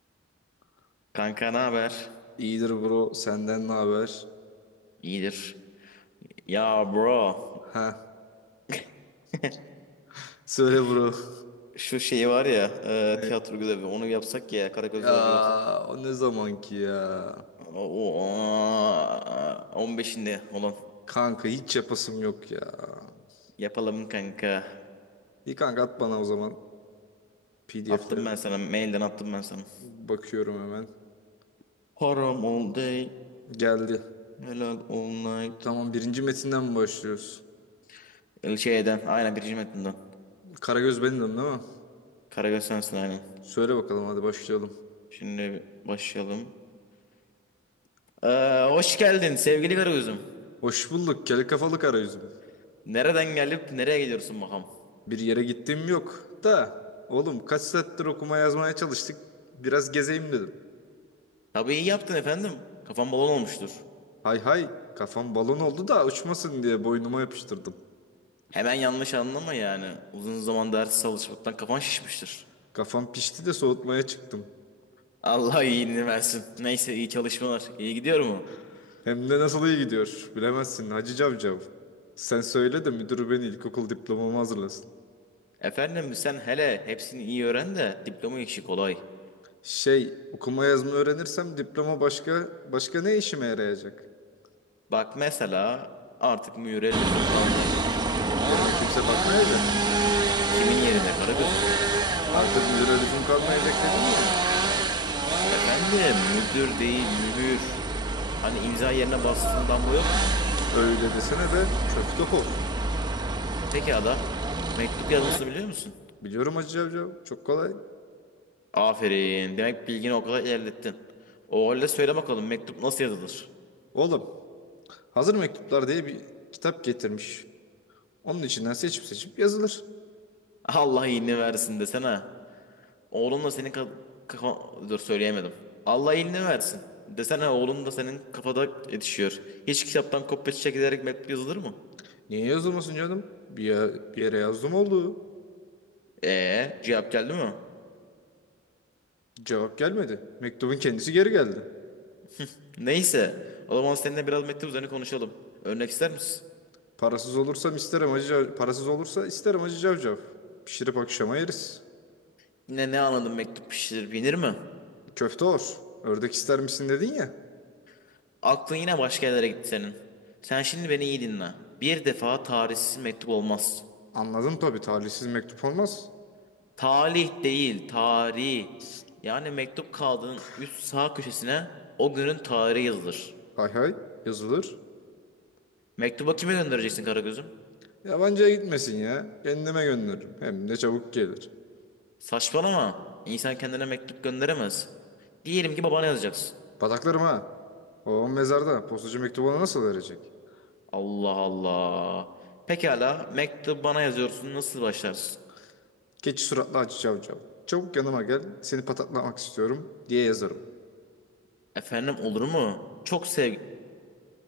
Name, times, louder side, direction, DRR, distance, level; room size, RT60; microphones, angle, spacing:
voice 1, 1.1-2.1 5.0-5.5 5.8-6.0 6.5-7.4 8.7-8.9 9.4-9.5 11.7-15.4 17.6-20.7 23.6-24.7 27.9-29.6 32.0-33.1 34.4-35.5 37.9-38.1 38.4-40.0 42.3-43.2 45.1-46.5 48.2-50.2 52.9-54.7 61.5-63.8 68.5-72.4 75.2-78.4 85.6-89.0 94.9-95.9 96.2-98.0 100.5-101.6 105.5-107.8 108.4-110.3 113.7-114.2 114.8-115.9 118.7-120.9 121.5-123.5 130.7-132.2 133.1-134.0 134.3-135.5 135.9-136.8 137.1-139.4 139.7-141.7 146.2-147.6 152.4-153.3 153.7-155.3 155.6-156.4 162.7-164.6 168.4-169.9 170.4-171.6 171.8-173.8 176.8-178.7 179.2-181.7 182.0-183.3 186.0-187.5 192.3-193.0 193.3-194.9 195.4-196.5 200.9-202.3 202.7-205.4 211.8-212.8 213.1-213.6, left 4 dB, 45° left, 12 dB, 0.8 m, -27 dB
voice 2, 2.4-4.2 7.7-8.0 10.1-11.4 13.1-13.3 15.0-17.4 21.1-23.1 25.5-26.6 27.7-28.3 29.8-30.9 33.5-34.0 35.6-37.4 40.4-41.6 43.5-44.7 50.6-52.2 55.1-56.7 57.1-59.2 59.6-60.5 64.2-64.7 65.0-67.7 72.7-74.4 79.1-81.6 82.2-84.8 89.6-90.1 90.4-93.9 98.4-99.8 100.8-101.0 102.3-104.3 110.7-112.5 116.2-117.1 117.5-117.8 123.9-124.3 125.2-126.2 126.6-127.4 128.2-129.8 142.3-143.2 143.5-145.2 149.4-151.6 157.0-160.2 160.7-161.8 165.2-165.8 166.0-167.3 174.1-176.1 178.8-179.0 183.6-184.0 184.3-184.7 188.0-191.4 196.8-197.4 198.1-200.2 206.2-207.4 207.7-210.6, left 4 dB, 85° left, 14 dB, 0.6 m, -26 dB
sound 1, 96.9-115.4, right 3 dB, 20° right, 0.8 m, -26 dB
23.5 x 20.5 x 9.4 m, 2.3 s
head